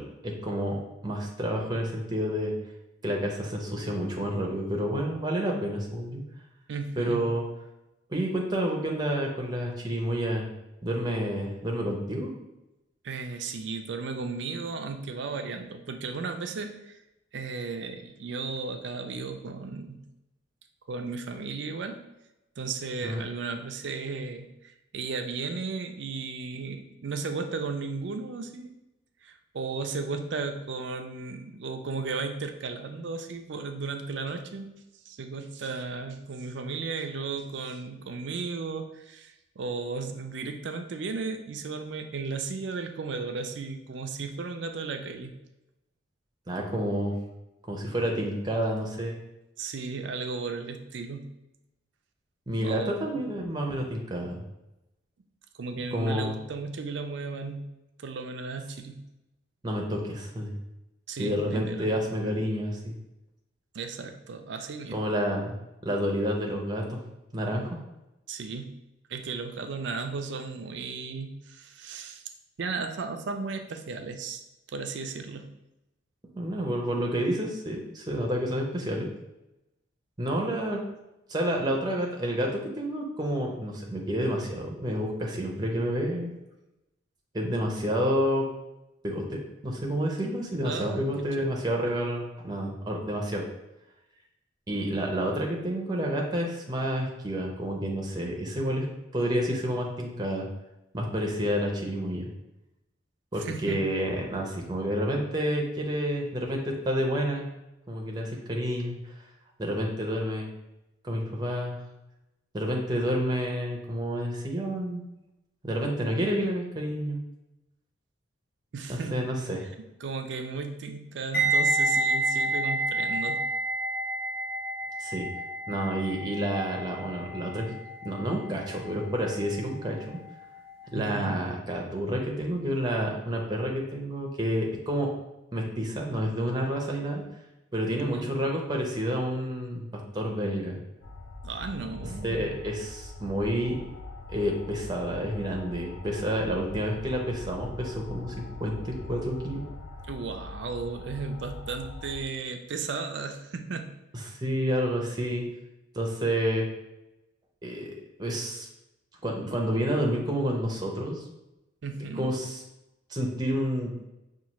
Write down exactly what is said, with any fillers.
es como más trabajo en el sentido de que la casa se ensucia mucho más rápido. Pero bueno, vale la pena, según yo. Ujú. Pero, oye, cuéntame, ¿qué onda con la chirimoya? ¿Duerme, duerme contigo? Eh, sí, duerme conmigo, aunque va variando, porque algunas veces eh, yo acá vivo con, con mi familia igual, entonces Ah, algunas veces ella viene y no se acuesta con ninguno así, o se acuesta con, o como que va intercalando así por- durante la noche, se acuesta con mi familia y luego con, conmigo. O s- directamente viene y se duerme en la silla del comedor, así como si fuera un gato de la calle. nada, como, como si fuera tincada, no sé. Sí, algo por el estilo. Mi gata O también es más o menos tincada. como que no le Como, gusta mucho que la muevan, por lo menos a Chiri. no me toques, así. Y de Sí, repente literal. hazme cariño, así. Exacto, así Como mismo. la, la dualidad de los gatos. Naranjo. Sí. Es que los gatos naranjos son muy... Ya, son, son muy especiales, por así decirlo. Bueno, por, por lo que dices, sí, se nota que son especiales. No, la, o sea, la, la otra gata, el gato que tengo, como, no sé, me quiere demasiado. Me busca siempre que me ve. Es demasiado pegote. No sé cómo decirlo, así, demasiado Ah, pegote, caché. demasiado regalo, nada, or- demasiado. Y la, la otra que tengo, la gata, es más esquiva, como que no sé, esa igual es- podría decirse como más tincada, más parecida a la chirimoya. Porque, nada, así, como que de repente quiere, de repente está de buena, como que le haces cariño, de repente duerme con mis papás, de repente duerme como en el sillón, de repente no quiere que le hagáis cariño. Entonces, no sé. Como que muy tica, entonces sí, sí te comprendo. Sí, no, y, y la, la, bueno, la otra, que- no, no un cacho, pero es por así decir un cacho. ¿Ya? La caturra que tengo, que es la, una perra que tengo, que es como mestiza, no es de una raza ni nada, pero tiene ¿Ya? muchos rasgos parecidos a un pastor belga. Ah, no. Entonces es muy eh, pesada, es grande. Pesa, la última vez que la pesamos pesó como cincuenta y cuatro kilos. Wow, es bastante pesada. Sí, algo así. Entonces, eh, pues cuan- cuando, viene a dormir como con nosotros, es como Ujú. s- sentir un,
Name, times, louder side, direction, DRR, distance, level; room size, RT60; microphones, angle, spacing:
voice 1, 0.0-2.5 3.0-6.2 7.0-7.4 8.1-10.5 10.8-12.3 23.0-23.2 46.5-47.2 47.6-49.2 52.5-54.4 55.9-56.3 59.6-60.5 61.2-63.0 64.9-65.6 65.8-67.0 67.3-67.8 76.3-79.1 80.2-80.8 81.3-86.3 87.3-88.5 89.0-93.4 94.7-98.8 99.1-100.5 100.9-102.3 103.3-107.5 107.9-108.9 109.6-110.5 111.0-111.8 112.5-115.0 115.6-117.2 118.9-119.6 125.0-125.3 125.7-127.7 128.0-130.2 130.9-135.1 135.5-137.2 137.7-140.8 142.2-143.8 144.3-149.6 154.1-155.4 155.9-156.7 157.6-158.7 159.2-161.2 162.2-162.5 163.1-163.9, equal, 20° right, 0 dB, 0.6 m, -29 dB
voice 2, 6.7-7.3 13.0-17.0 17.3-20.0 20.9-22.0 22.6-28.7 29.2-34.7 35.1-45.3 49.6-51.3 52.6-53.2 55.6-57.6 58.0-59.0 61.1-61.9 63.7-65.0 68.3-68.7 69.1-72.2 72.6-74.4 74.7-75.5 90.4-91.3 103.4-103.8 118.7-119.2 120.0-123.4 125.7-125.8 130.9-131.3 138.0-138.3 141.4-142.5 150.1-153.9 161.8-162.3, right 4 dB, 60° right, 6 dB, 0.4 m, -35 dB
sound 1, 121.3-130.3 130.5-130.8, right 2 dB, 50° left, 1.2 m, -29 dB
sound 2, 141.0-152.2, left 2 dB, 75° left, 0.5 m, -42 dB
5.7 x 2.4 x 3.0 m, 0.93 s
head